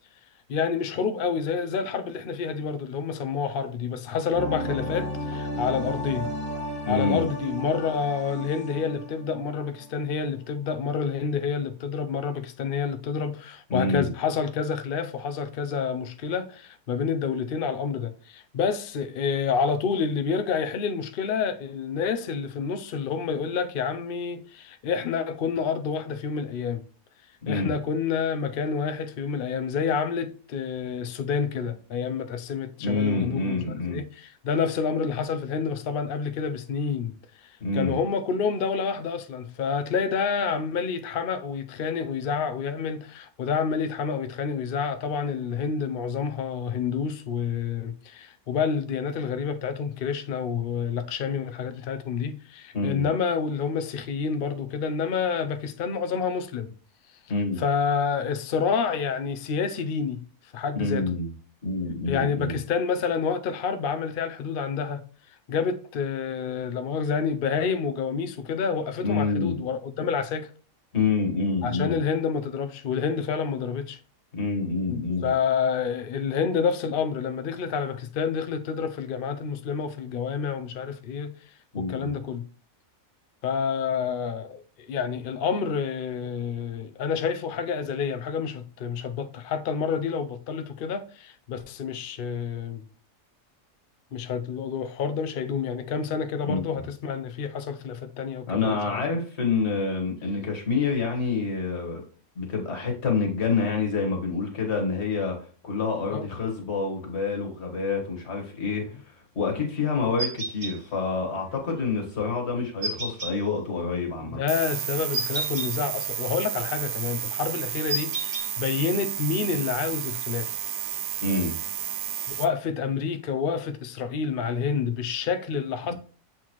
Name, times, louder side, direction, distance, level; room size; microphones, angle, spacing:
voice 1, 0.5-6.3 6.9-26.8 27.5-33.6 33.9-37.2 37.4-56.7 57.6-60.2 60.5-61.1 62.1-65.0 65.5-70.5 71.6-74.0 74.9-81.3 81.8-82.4 83.4-92.8 94.1-99.0 106.1-106.3 114.3-120.6 122.4-125.9, left 6 dB, 70° left, 0.5 m, -28 dB
sound 1, 4.3-10.0 10.3-10.4, equal, 5° left, 1.2 m, -34 dB
voice 2, 6.9-7.3 13.7-14.1 27.4-27.7 32.8-34.0 37.6-38.0 52.7-53.0 57.3-57.6 60.7-61.3 61.6-62.6 69.0-69.6 70.9-72.0 74.3-75.3 81.7-82.1 96.4-96.8 98.5-102.0 102.4-114.4 121.2-121.6 125.8-125.9, left 4 dB, 45° left, 1.8 m, -27 dB
sound 2, 110.2-110.7 112.8-113.3 115.1-115.7 117.9-118.5, right 1 dB, 45° right, 1.6 m, -30 dB
sound 3, 114.5-122.5, right 10 dB, 90° right, 1.2 m, -31 dB
7.4 x 4.5 x 3.0 m
omnidirectional pair, 1.7 m